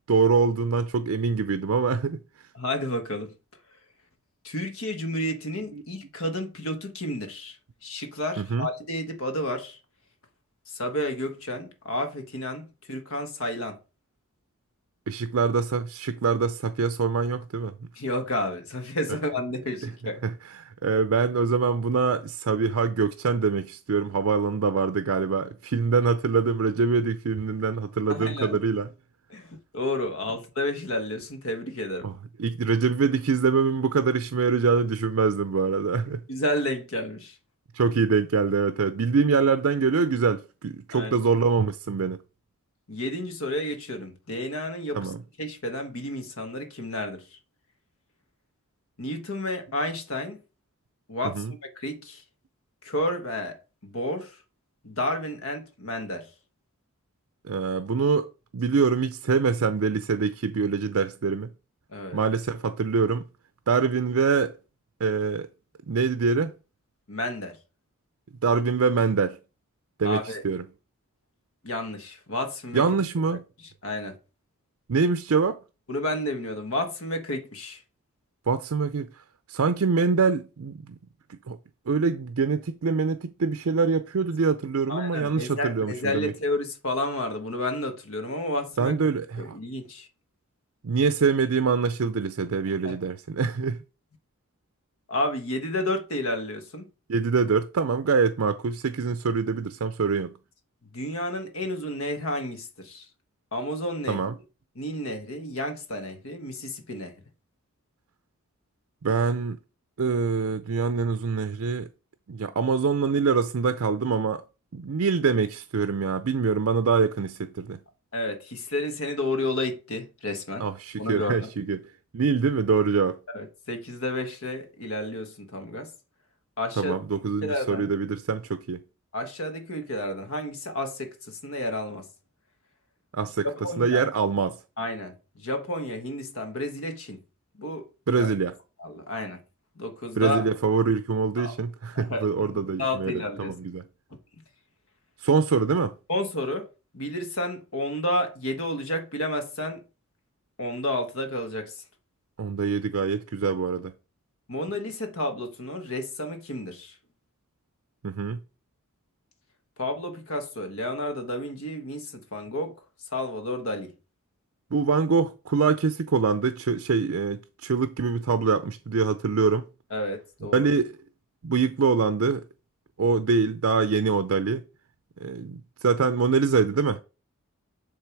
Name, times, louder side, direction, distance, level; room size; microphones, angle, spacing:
voice 1, 0.1-2.2 8.4-8.7 15.1-17.7 20.2-20.3 20.8-28.9 32.0-32.1 32.4-36.2 37.7-42.2 44.9-45.2 51.4-51.5 57.5-61.5 62.1-63.2 63.7-64.6 65.0-65.5 65.9-66.5 68.4-69.4 70.0-70.6 72.7-73.4 74.9-75.6 78.5-79.1 79.5-81.0 81.3-81.6 81.9-86.3 88.8-89.5 90.8-93.8 97.1-100.3 104.1-104.3 109.0-109.6 110.0-111.9 112.3-114.4 114.7-117.8 120.6-121.8 122.1-123.2 126.8-128.8 133.1-133.5 133.8-134.6 138.1-138.5 140.2-143.1 143.4-143.8 145.2-145.9 152.4-153.9 158.0-158.4 164.7-169.7 170.5-170.9 171.4-172.4 173.0-174.6 175.2-177.0, right 5 dB, 70° right, 0.5 m, -24 dB
voice 2, 2.5-3.3 4.4-7.6 7.8-9.8 10.7-13.8 17.9-20.2 28.1-28.6 29.3-32.1 36.3-37.4 40.9-41.1 42.9-47.4 49.0-50.4 51.1-51.4 51.7-52.2 52.8-53.6 53.8-54.4 54.8-56.3 61.9-62.2 67.1-67.6 70.0-70.4 71.6-72.9 73.3-74.2 75.9-77.8 84.9-89.0 89.4-90.1 92.8-93.0 95.1-96.9 100.9-103.1 103.5-104.2 104.7-107.1 118.1-120.7 121.0-121.5 123.3-125.9 126.6-126.9 127.4-127.9 129.1-132.1 133.4-134.1 134.8-137.2 137.5-138.3 138.8-139.4 139.8-140.5 141.4-141.5 141.9-143.6 146.1-146.7 146.9-149.8 150.6-151.8 154.5-156.9 159.8-162.7 163.1-163.9 169.9-170.7, left 1 dB, 70° left, 1.4 m, -31 dB
10.0 x 3.4 x 4.7 m
head